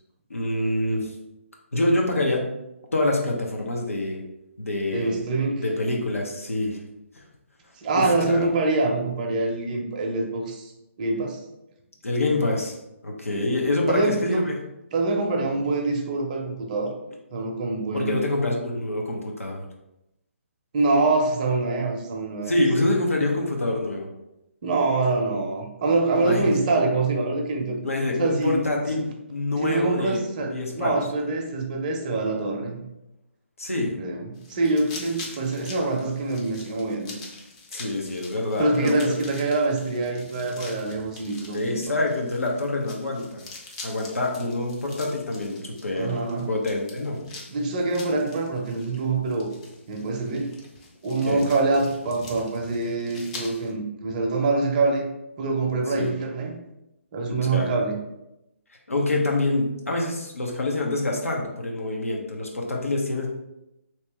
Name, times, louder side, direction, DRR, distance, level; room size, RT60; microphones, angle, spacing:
voice 1, 0.3-1.1 1.7-2.5 2.9-4.2 4.6-5.2 5.5-6.8 8.0-8.5 12.0-12.8 13.0-14.6 17.9-19.6 22.4-24.1 26.2-26.5 27.8-30.2 30.5-31.0 33.6-33.9 37.7-39.1 41.5-43.4 43.8-46.1 46.5-47.2 51.2-51.4 56.0-56.1 57.3-57.7 58.9-63.3, left 2 dB, 85° left, 0 dB, 0.9 m, -26 dB
voice 2, 4.9-5.6 7.8-10.7 11.0-11.4 13.3-13.6 13.9-14.5 14.9-16.9 17.3-18.2 20.7-22.6 22.9-23.0 24.6-27.8 28.2-28.6 29.0-29.1 29.6-32.8 34.0-37.1 38.6-42.0 45.9-46.5 47.5-49.5 49.9-50.5 51.0-55.1 55.4-56.6 57.1-58.0, right 3 dB, 35° right, 1 dB, 0.6 m, -25 dB
sound 1, 34.3-53.7, left 3 dB, 30° left, 0.6 m, -44 dB
3.0 x 3.0 x 3.4 m, 0.89 s
figure-of-eight pair, 145°, 7 cm